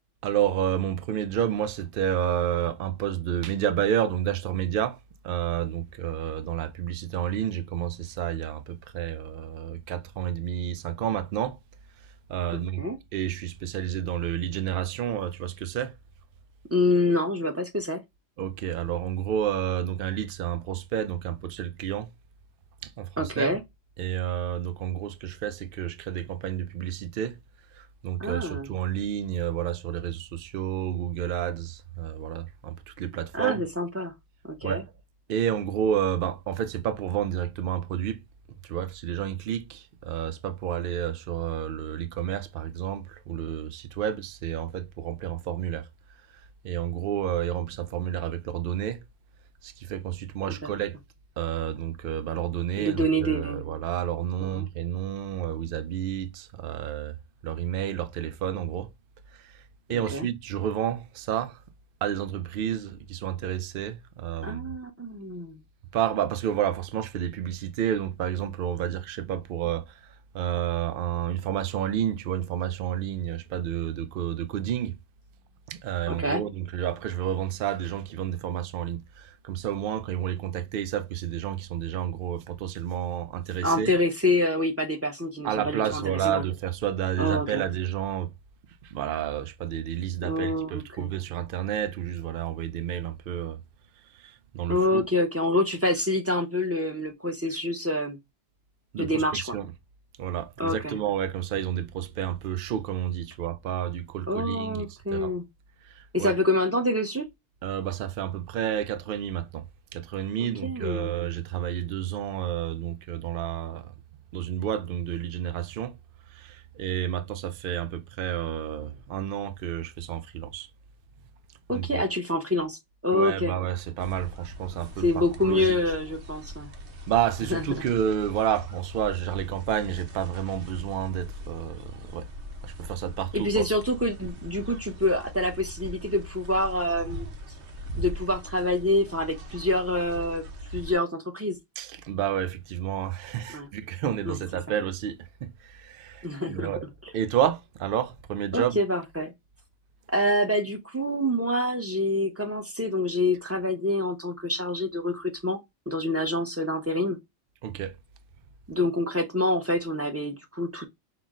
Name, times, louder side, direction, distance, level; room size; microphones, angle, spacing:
voice 1, 0.2-5.0 5.2-11.6 12.3-12.8 13.1-15.9 18.4-22.1 22.8-23.6 24.0-27.4 27.7-33.6 34.6-34.8 35.3-38.2 38.6-45.9 46.6-49.0 49.6-51.0 51.4-57.1 57.4-58.9 59.4-59.6 59.9-61.6 62.0-64.6 65.9-69.9 70.3-74.9 75.7-83.9 85.4-88.3 88.8-93.6 94.2-95.1 98.9-99.7 100.2-105.3 105.9-106.4 107.6-109.7 109.9-113.9 114.3-116.0 116.3-120.7 121.7-122.0 123.1-125.8 127.1-132.3 132.6-133.7 141.8-146.9 147.1-148.8 157.6-158.0, right 10 dB, 65° right, 0.7 m, -30 dB
voice 2, 12.5-13.0 16.7-18.0 23.2-23.6 28.2-28.7 33.3-34.1 34.4-34.8 50.5-50.7 52.8-53.6 54.4-54.7 60.1-60.3 64.4-65.6 76.1-76.4 83.6-86.4 87.2-87.6 90.2-91.1 94.7-98.2 99.0-99.6 100.6-101.0 104.3-105.4 106.1-107.3 110.4-111.1 121.7-123.5 125.0-126.7 127.5-127.8 133.3-137.3 137.9-140.4 140.7-141.6 143.5-143.7 144.2-144.4 146.2-146.7 148.5-149.3 150.1-155.6 155.9-157.2 158.7-160.9, left 1 dB, 15° right, 0.7 m, -26 dB
sound 1, 124.0-141.0, equal, 85° right, 1.1 m, -41 dB
5.7 x 2.1 x 3.6 m
omnidirectional pair, 1.1 m